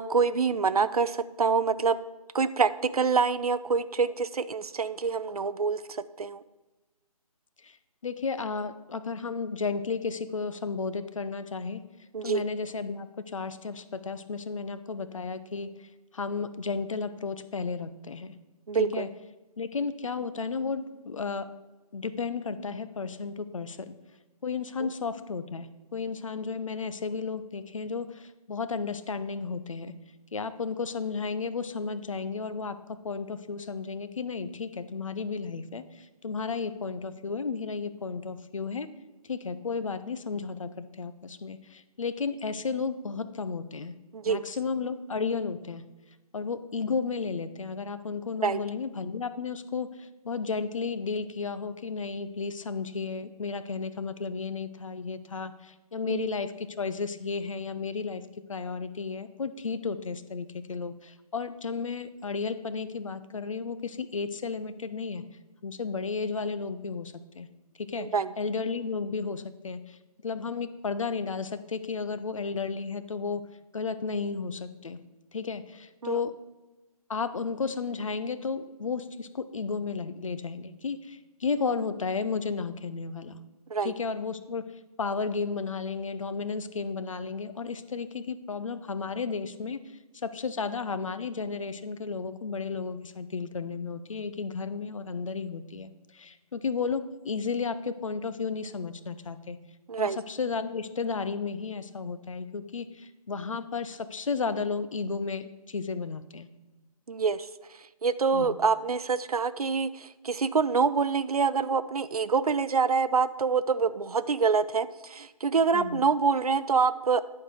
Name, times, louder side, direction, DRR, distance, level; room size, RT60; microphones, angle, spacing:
voice 1, 0.0-2.0 2.3-5.8 6.2-6.4 12.1-12.4 18.7-19.0 24.8-24.9 44.1-44.4 48.4-48.6 56.1-56.2 68.0-68.3 76.0-76.2 83.7-83.9 99.9-100.2 107.1-107.5 108.0-117.2, right 5 dB, 75° right, 15 dB, 0.5 m, -26 dB
voice 2, 8.0-11.8 12.2-18.3 18.8-19.1 19.6-21.5 21.9-24.0 24.4-29.9 30.3-32.8 33.0-38.9 39.3-43.9 44.3-45.8 46.3-58.2 58.5-65.2 65.6-67.5 67.8-68.1 68.4-70.0 70.2-73.4 73.7-75.0 75.3-76.3 77.1-83.4 83.8-84.7 85.0-89.8 90.2-99.6 100.0-106.5 108.3-108.6 115.7-116.0, left 5 dB, 55° left, 12 dB, 0.6 m, -33 dB
10.5 x 4.6 x 4.8 m, 1.1 s
figure-of-eight pair, 150°, 19 cm